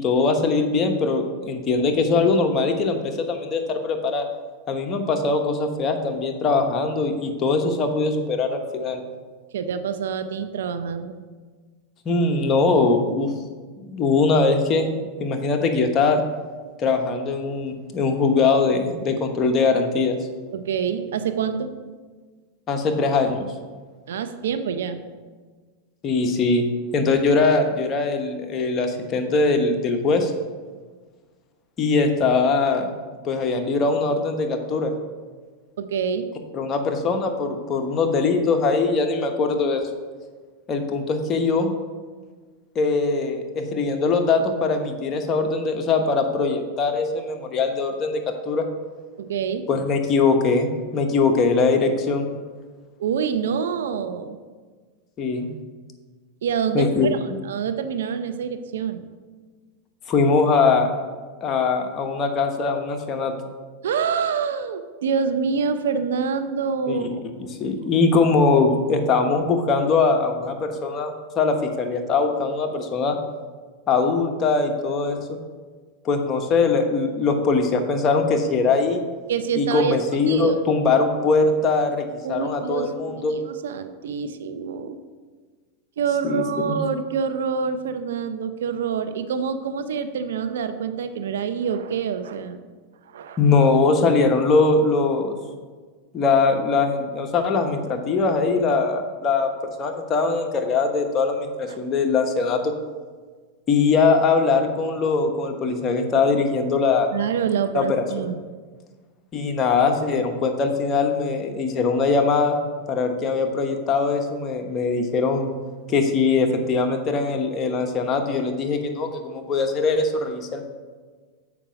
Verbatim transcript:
todo va a salir bien, pero entiende que eso es algo normal y que la empresa también debe estar preparada. A mí me han pasado cosas feas también trabajando y, y todo eso se ha podido superar al final. ¿Qué te ha pasado a ti trabajando? Mm, No, uf, hubo una vez que, imagínate que yo estaba trabajando en un, en un juzgado de, de control de garantías Ok, ¿hace cuánto? hace tres años. Ah, hace tiempo ya. Y sí, entonces yo era, yo era el, el asistente del, del juez y estaba, pues habían librado una orden de captura Ok, contra una persona por, por unos delitos ahí, ya ni me acuerdo de eso. El punto es que yo, eh, escribiendo los datos para emitir esa orden de, o sea, para proyectar ese memorial de orden de captura, ok. pues me equivoqué, me equivoqué de la dirección. Uy, no. Sí, ¿Y a dónde me equi- fueron? ¿A dónde terminaron en esa dirección? fuimos a, a, a una casa, a un ancianato. Dios mío, Fernando. Sí, sí. Y como estábamos buscando a, a una persona, o sea, la fiscalía estaba buscando a una persona adulta y todo eso, pues no sé, le- los policías pensaron que si era ahí Que si y estaba ya convencidos, escogido. tumbaron puertas, requisaron Uy, a todo el Dios mío, mundo. santísimo. Qué Sí, sí. horror, qué horror, Fernando, qué horror. ¿Y cómo, cómo se terminaron de dar cuenta de que no era ahí o qué? O sea, No salieron los, los la, la- o sea, las administrativas ahí, la- las personas que estaban encargadas de toda la administración del ancianato, y a hablar con, lo, con el policía que estaba dirigiendo la, claro, la la operación. operación. Y nada, se dieron cuenta al final, me hicieron una llamada para ver quién había proyectado eso, me, me dijeron que si efectivamente era en el, el ancianato, y yo les dije que no, que cómo podía hacer eso, revisé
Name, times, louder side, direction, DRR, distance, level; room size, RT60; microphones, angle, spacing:
voice 1, 0.0-4.3 4.7-9.0 12.0-13.3 13.8-16.2 16.8-20.2 22.7-23.5 26.0-26.6 26.9-30.3 31.8-32.8 33.2-34.9 36.5-39.9 40.7-41.7 42.7-48.7 49.7-52.3 55.2-55.5 56.7-57.4 60.1-60.9 61.4-63.3 66.9-67.0 67.6-73.2 73.9-75.4 76.0-79.0 79.5-83.4 86.2-86.8 93.4-95.4 96.1-102.7 103.7-107.1 107.7-108.0 109.3-112.6 112.9-115.5 115.9-120.6, left 4 dB, 30° left, 4 dB, 1.1 m, -21 dB
voice 2, 9.5-11.2 20.5-21.7 24.1-25.0 35.8-36.3 49.2-49.7 53.0-54.4 56.4-57.2 57.4-59.1 63.8-67.2 79.3-80.0 80.3-80.6 82.2-85.0 86.0-92.6 93.1-93.4 101.7-101.8 107.1-108.4, right 6 dB, 80° right, 10 dB, 0.6 m, -26 dB
7.0 x 5.1 x 5.7 m, 1.4 s
hypercardioid pair, 115°, 0 cm